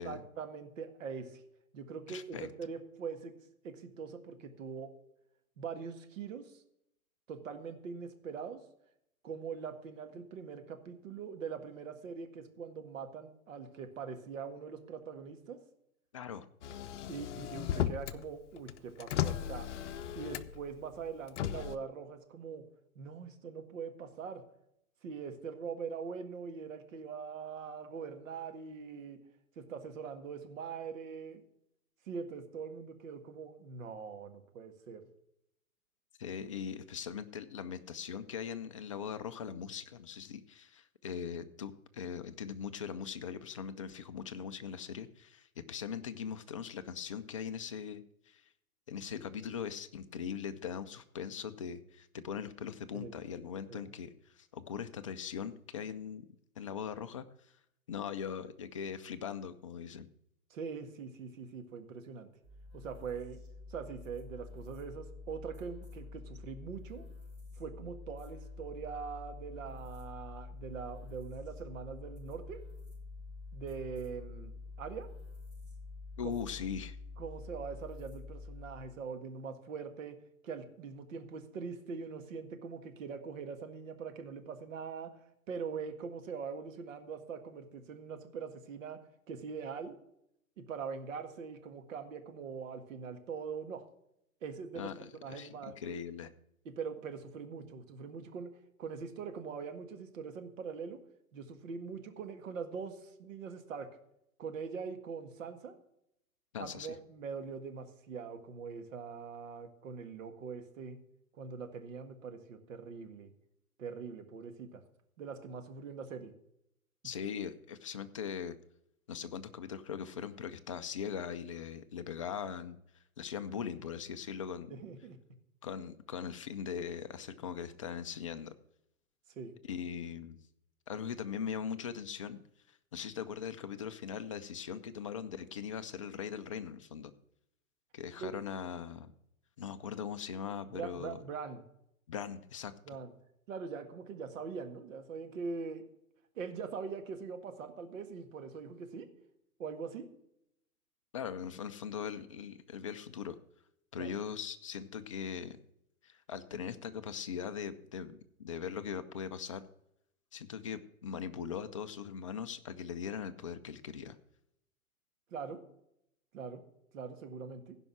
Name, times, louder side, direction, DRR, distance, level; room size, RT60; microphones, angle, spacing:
voice 1, 0.0-1.4 1.7-3.3 3.6-4.9 5.6-6.6 7.3-8.6 9.2-15.6 17.1-19.7 20.2-22.6 23.0-24.4 25.0-29.2 29.6-31.4 32.1-35.0 52.9-53.1 53.7-53.9 60.5-62.3 62.7-63.4 63.7-67.0 67.6-72.6 73.5-75.1 76.2-76.4 77.2-80.2 80.4-85.2 85.5-89.0 89.3-90.0 90.6-93.9 94.4-95.7 96.7-98.5 98.8-101.0 101.3-103.9 104.4-105.7 106.6-111.0 111.4-113.3 113.8-114.8 115.2-116.3 124.7-125.2 129.4-129.5 138.2-138.3 140.7-141.6 142.9-143.1 143.5-145.8 146.4-149.1 149.6-150.1 154.0-154.2 165.3-165.6 166.3-166.6 166.9-167.8, right 5 dB, 60° right, 7 dB, 1.9 m, -42 dB
voice 2, 2.1-2.5 16.1-16.5 36.2-48.4 48.9-54.1 54.4-56.2 56.6-57.3 57.9-60.1 76.2-77.0 94.7-96.3 106.5-106.9 117.0-118.6 119.1-122.8 123.2-124.7 125.6-128.5 129.7-130.4 130.9-132.4 132.9-137.1 137.9-139.1 139.6-141.2 142.1-142.7 151.1-153.4 153.9-155.6 156.0-159.6 160.3-164.2, left 7 dB, 25° left, 10 dB, 0.4 m, -40 dB
Motor vehicle (road), 16.6-18.2 18.6-20.7 21.3-21.7, left 11 dB, 55° left, 0.7 m, -35 dB
sound 1, 62.4-79.0, left 3 dB, 15° right, 4.7 m, -48 dB
16.0 x 5.4 x 5.9 m, 0.76 s
hypercardioid pair, 125°, 44 cm